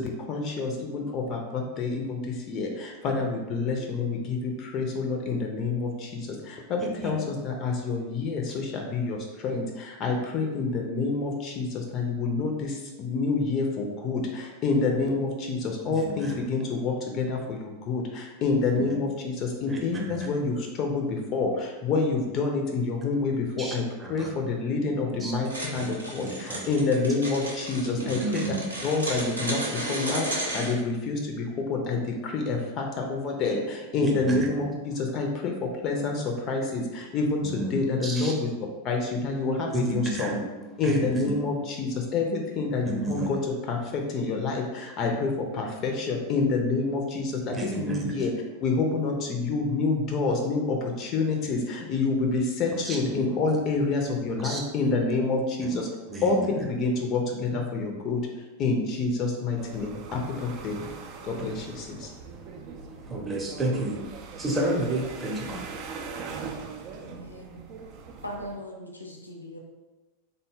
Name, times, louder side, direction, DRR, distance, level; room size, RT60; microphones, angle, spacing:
voice 1, 0.0-23.8 24.1-28.5 28.8-38.5 38.8-40.4 40.8-48.3 48.6-55.9 56.2-58.3 58.6-60.8 61.2-62.1, left 3 dB, 35° left, 2 dB, 0.5 m, -28 dB
voice 2, 6.8-7.2 15.9-16.4 18.8-18.9 19.7-20.3 23.6-24.3 25.2-25.3 25.7-25.9 26.2-26.8 27.8-28.6 34.0-34.5 37.4-38.3 39.7-40.4 40.8-41.3 42.8-43.3 47.5-48.2 52.8-53.6 54.3-54.6 55.6-55.8 56.1-56.5 63.1-64.0 64.4-65.6, right 2 dB, 15° right, -2 dB, 0.8 m, -32 dB
sound 1, 25.4-30.7, right 1 dB, 85° right, 0.9 m, -33 dB
sound 2, 59.6-68.6, right 5 dB, 40° right, 0.4 m, -41 dB
voice 3, 66.5-67.6 68.2-69.6, equal, 80° left, 1 dB, 0.6 m, -41 dB
3.8 x 2.2 x 3.6 m, 1.2 s
figure-of-eight pair, 90°, 0 cm